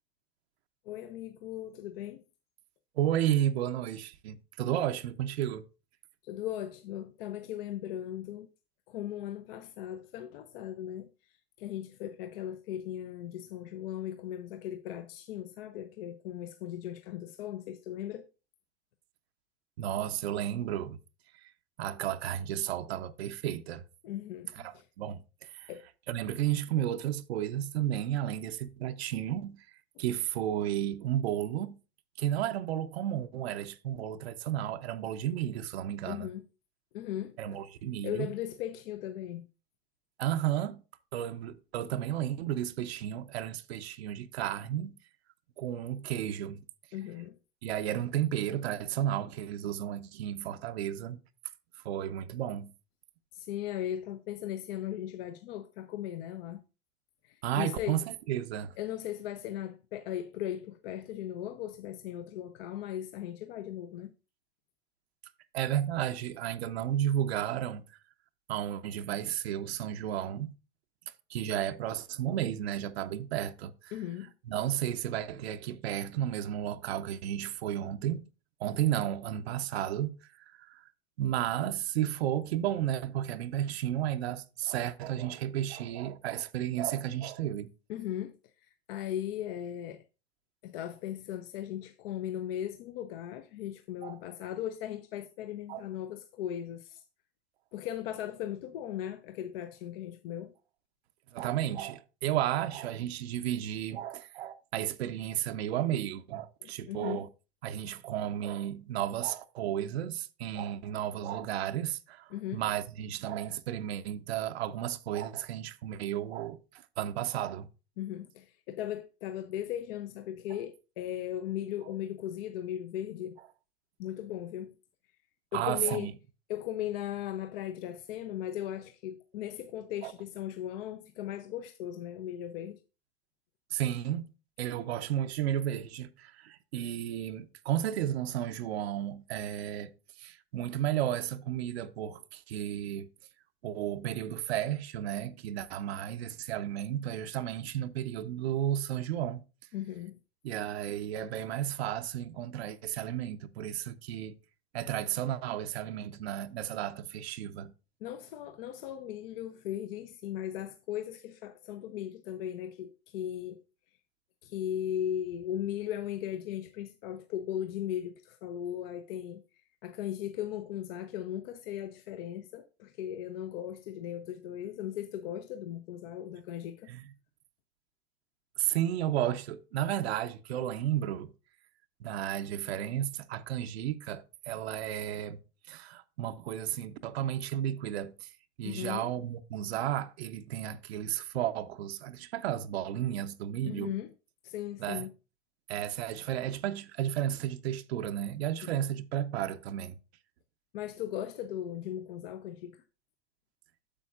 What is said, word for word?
Oi, amigo, tudo bem? Oi, boa noite. Tudo ótimo e contigo? Tudo ótimo. Tava aqui lembrando como o ano passado, foi ano passado, né? Que a gente foi para aquela feirinha de São João e comemos aquele pratinho, sabe? Aquele com um escondidinho de carne do sol, não sei se tu lembra. Nossa, eu lembro. Aquela carne de sol tava perfeita. Uhum. Era muito bom. Eu lembro que a gente comeu outras coisas também, além desse pratinho, que foi um bolo, que não era um bolo comum, era tipo um bolo tradicional. Era um bolo de milho, se eu não me engano. Uhum. Uhum. Era um bolo de Eu lembro milho. do espetinho também. Aham. Eu lembro- eu também lembro do espetinho. Era um espetinho de carne com queijo. Uhum. E aí era um tempero tradicional que eles usam aqui em Fortaleza. Foi muito bom. Sim, aí eu tava pensando, esse ano a gente vai de novo para comer, né, lá. Não Ai, com sei, certeza. eu não sei se vai ser na, pe- aí, por aí por perto de novo ou se vai ser em outro local, mas a gente vai de novo, né? É verdade, ainda não divulgaram aonde vai ser o São João, que já é próximo mês, né? Já tá bem perto. Uhum. Não sei se vai ter aqui perto, no mesmo local que a gente foi ontem. Ontem não, ano passado. Mas se for, que bom, né? Porque é bem pertinho, aí dá certo a gente repetir a experiência que a gente teve. Uhum. Aí é, eu tava pensando se a gente come no mesmo lugar que a gente comeu ano passado ou se a gente vai experimentar novas coisas. Porque ano passado foi muito bom, né? Aquele pratinho que a gente comeu. Exatamente. Eu acho a gente dividir a experiência meio a meio. Uhum. Tipo, a gente come novas coisas em novos lugares, Uhum. mas a gente também experimenta algumas coisas que a gente comeu ano passado. Uhum. Eu tava, tava desejando, sabe o quê? É, o milho, o milho cozido, o milho verde. Muito bom, viu? Eu Ah, sim. comi, eu comi na, na Praia de Iracema, mas eu acho que nesse contexto de São João fica mais gostoso, né? O milho verde. Sim, eu gosto muito de milho verde. E com certeza no São João é muito melhor essa comida, porque o período fértil, né, que dá mais esse alimento é justamente no período do São João. Uhum. E aí é bem mais fácil encontrar esse alimento, por isso que é tradicional esse alimento na, nessa data festiva. Não só, não só o milho verde em si, mas as coisas que fa- são do milho também, né? Que, que, que o milho é um ingrediente principal, tipo o bolo de milho que tu falou, aí tem a canjica e o mucunzá, que eu nunca sei a diferença, porque eu não gosto de nenhum dos dois. Eu não sei se tu gosta do mucunzá ou da canjica. Sim, eu gosto. Na verdade, o que eu lembro da diferença, a canjica, ela é uma coisa assim totalmente líquida. E já Uhum, o mucunzá, ele tem aqueles focos, tipo aquelas bolinhas do milho, uhum, sim, né? sim. Essa é a diferença, é tipo a, di- a diferença de textura, né? E a diferença de preparo também. Mas tu gosta do, de mucunzá ou canjica?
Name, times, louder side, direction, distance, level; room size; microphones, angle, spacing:
voice 1, 0.9-2.2 6.2-8.5 8.9-11.3 11.6-18.2 24.0-24.9 25.7-25.8 36.0-36.4 36.9-37.3 38.0-39.4 46.9-47.4 53.3-56.6 57.2-58.0 58.8-64.1 73.9-74.3 87.9-90.0 90.6-97.0 97.7-100.5 106.6-107.2 112.3-112.6 118.0-123.3 124.0-124.7 125.5-126.1 126.5-132.8 149.7-150.2 158.0-163.6 164.4-169.4 169.8-176.9 188.6-189.1 193.6-194.1 194.4-195.1 200.7-202.7, left 11 dB, 65° left, 0.7 m, -37 dB
voice 2, 3.0-5.6 19.8-21.0 21.4-21.5 21.8-23.8 24.6-25.7 26.1-29.7 30.0-31.8 32.2-36.3 37.4-38.3 40.2-40.8 41.1-45.0 45.6-46.6 47.6-51.2 51.8-52.7 57.4-58.7 65.5-67.8 68.5-70.5 71.3-73.9 74.5-78.2 78.6-80.8 81.2-87.7 94.0-94.2 95.7-95.8 101.3-107.3 107.6-117.7 125.5-126.1 130.0-130.1 133.7-134.3 134.6-139.9 140.2-143.1 143.6-149.4 150.4-154.3 154.7-157.7 176.9-177.1 178.6-181.3 182.0-185.4 185.7-188.3 188.6-193.9 194.8-195.1 195.7-200.0, right 11 dB, 80° right, 0.6 m, -33 dB
9.9 x 7.1 x 2.4 m
hypercardioid pair, 110°, 31 cm